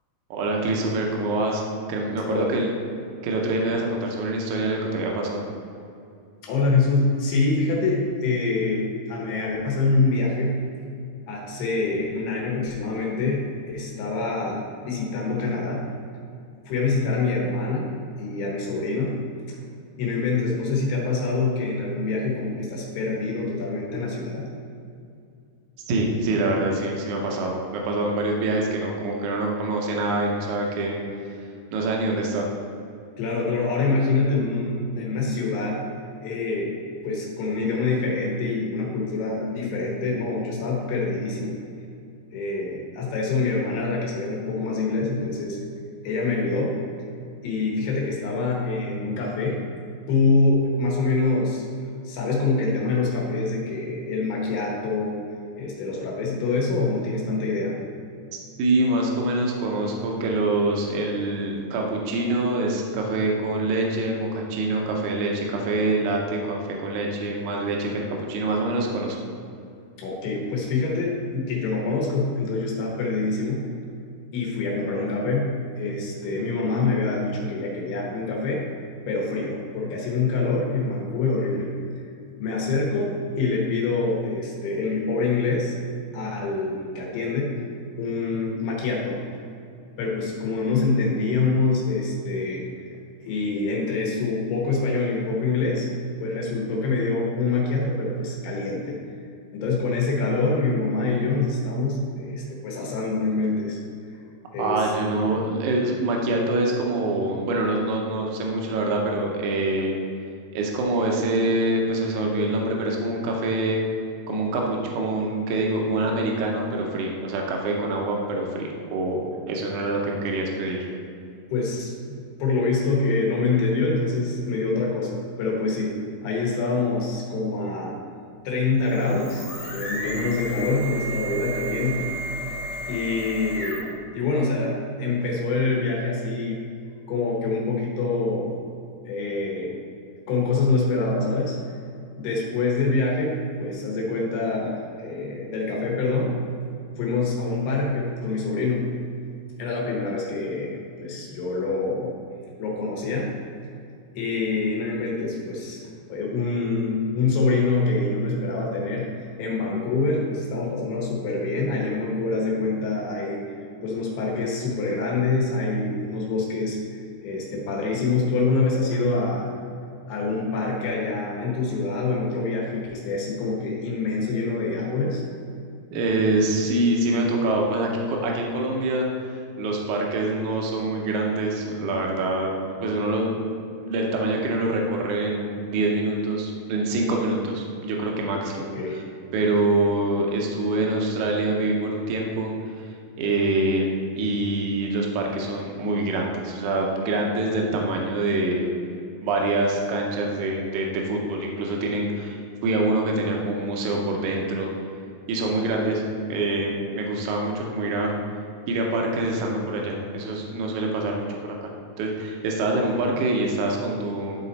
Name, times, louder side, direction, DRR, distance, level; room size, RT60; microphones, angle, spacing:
voice 1, 0.3-1.6 1.9-2.7 3.2-5.4 25.9-31.0 31.4-32.5 58.6-69.2 104.6-110.0 110.5-113.8 114.3-120.9 175.9-183.4 183.8-189.0 189.3-192.9 193.2-193.9 194.2-198.7 199.2-204.7 205.3-206.0 206.3-208.1 208.7-211.7 212.0-214.3, right 2 dB, 85° right, 0 dB, 1.7 m, -25 dB
voice 2, 6.4-10.6 11.3-15.9 16.7-17.9 18.2-19.2 20.0-24.4 33.2-35.8 36.2-36.8 37.0-41.6 42.3-45.6 46.0-47.1 47.4-49.6 50.1-51.6 52.0-55.2 55.6-57.8 70.0-73.7 74.3-78.6 79.1-81.7 82.4-85.7 86.1-87.6 88.0-89.2 90.0-92.9 93.3-95.9 96.2-99.0 99.5-103.8 104.1-104.2 104.5-104.9 121.5-121.9 122.4-125.9 126.2-128.0 128.4-129.4 129.7-132.1 132.9-133.9 134.1-136.6 137.1-138.6 139.1-139.8 140.3-141.6 142.2-143.3 143.6-146.4 147.0-148.9 149.6-152.2 152.6-153.3 154.1-155.8 156.1-163.4 163.8-169.5 170.1-175.2 188.6-189.1, left 3 dB, 75° left, -2 dB, 3.2 m, -25 dB
sound 1, 128.7-134.0, right 1 dB, 45° left, 0.6 m, -33 dB
12.0 x 4.1 x 4.1 m, 2.5 s
omnidirectional pair, 4.7 m